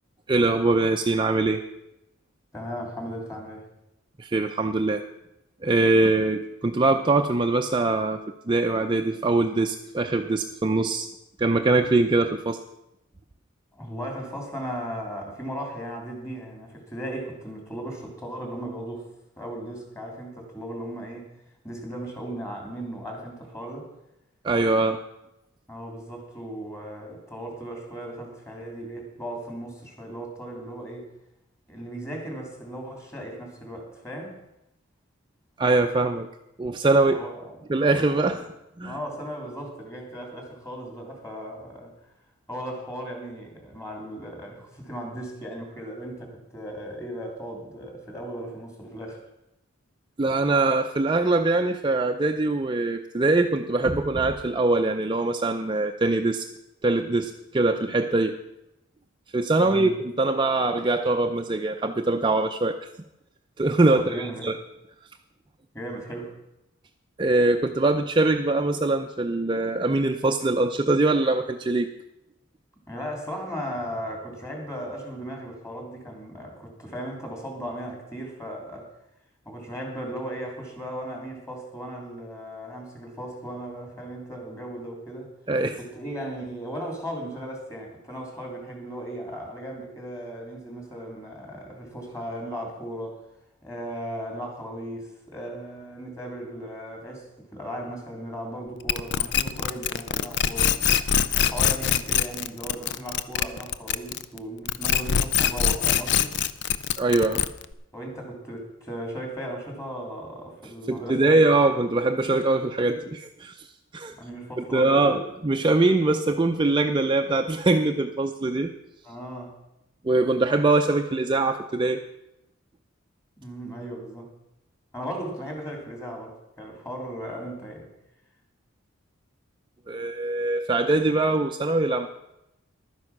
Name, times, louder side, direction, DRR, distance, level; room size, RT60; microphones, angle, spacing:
voice 1, 0.3-1.6 4.2-5.0 5.6-8.2 8.5-11.1 11.4-12.6 24.4-25.0 35.6-36.3 36.6-37.2 37.7-38.5 38.8-39.0 50.2-56.5 56.8-58.3 59.3-62.8 63.6-64.6 67.2-71.9 85.5-85.8 107.0-107.4 110.9-113.7 113.9-114.1 114.7-118.7 120.0-122.0 129.9-132.1, right 2 dB, 25° right, 5 dB, 0.5 m, -22 dB
voice 2, 2.5-3.7 13.7-19.1 19.4-21.3 21.6-23.9 25.7-31.1 31.7-34.4 37.1-37.5 38.3-38.4 38.8-41.9 42.5-49.2 59.6-60.0 64.0-64.5 65.7-66.3 72.9-78.9 79.4-85.3 85.8-93.2 93.6-100.8 101.3-106.3 107.9-111.6 114.2-115.2 119.0-119.5 123.4-124.3 124.9-127.8, equal, 15° left, 1 dB, 3.2 m, -36 dB
sound 1, 98.9-104.4 104.7-107.7, left 8 dB, 60° left, 0.5 m, -23 dB
12.0 x 9.7 x 6.0 m, 0.87 s
head